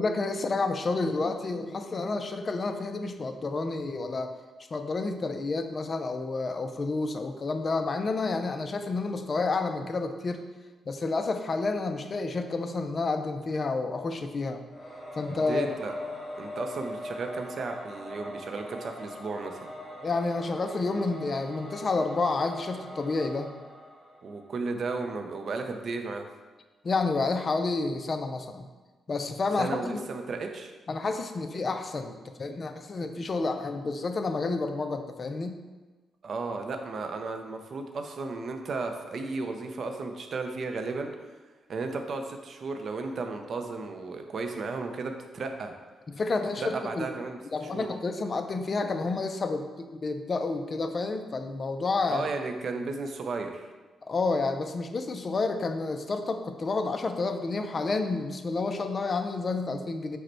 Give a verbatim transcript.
باقول لك أنا لسه راجع من الشغل دلوقتي وحاسس إن أنا الشركة اللي أنا فيها دي مش مقدّراني ولا مش مقدّراني ترقيات مثلًا أو أو فلوس أو الكلام ده، مع إن أنا يعني أنا شايف إن أنا مستواي أعلى من كده بكتير، بس للأسف حاليًا أنا مش لاقي شركة مثلًا إن أنا أقدّم فيها أو أخُش فيها. فأنت ليه انت انت اصلا شغال كام ساعة في اليوم؟ بيشغلوا كام ساعة في الاسبوع مثلا؟ يعني أنا شغّال في اليوم من يعني من تسعة ل16:00 عادي الشيفت الطبيعي ده. وكل ده وما- وبقالك قد ايه معاهم؟ يعني بقى لي حوالي سَنة مثلًا، بس فاهم أنا سنة حاسس ولسه ما ترقتش؟ أنا حاسس إن في أحسن، أنت فاهمني؟ أنا حاسس إن في شغل أ بالذات أنا مجالي برمجة، أنت فاهمني؟ اه لا، ما انا المفروض اصلا ان انت في اي وظيفة اصلا بتشتغل فيها غالبا ان انت بتقعد ست شهور لو انت منتظم وكويس معاهم وكده بتترقى. الفكرة إن هي الشركة بتترقى بعدها ال- كمان بست لما أنا شهور كنت لسه مقدم فيها كانوا هما لسه بيبد- بيبدأوا وكده فاهم فالموضوع اه يعني. يعني كان بيزنس صغير. اه يعني بس مش بيزنس صغير كان ستارت اب كنت باخد عشرة آلاف جنيه وحاليا بسم الله ما شاء الله يعني زادت ألفين جنيه.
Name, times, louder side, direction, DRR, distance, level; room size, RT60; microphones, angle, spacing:
voice 1, 0.0-4.3 4.7-10.4 10.9-14.6 15.2-15.7 20.0-23.5 26.8-28.7 29.1-30.0 30.9-35.6 46.1-47.1 47.5-52.2 54.0-60.2, left 3 dB, 35° left, 7 dB, 0.3 m, -30 dB
Singing / Musical instrument, 14.7-24.7, left 1 dB, 15° left, 1.4 m, -41 dB
voice 2, 15.5-15.9 16.4-19.7 24.2-26.3 29.6-30.7 36.2-41.1 41.7-45.7 46.6-47.4 47.7-47.9 52.1-53.7, right 3 dB, 50° right, 5 dB, 0.4 m, -34 dB
5.0 x 2.1 x 4.3 m, 1.3 s
cardioid pair, 110°, 0 cm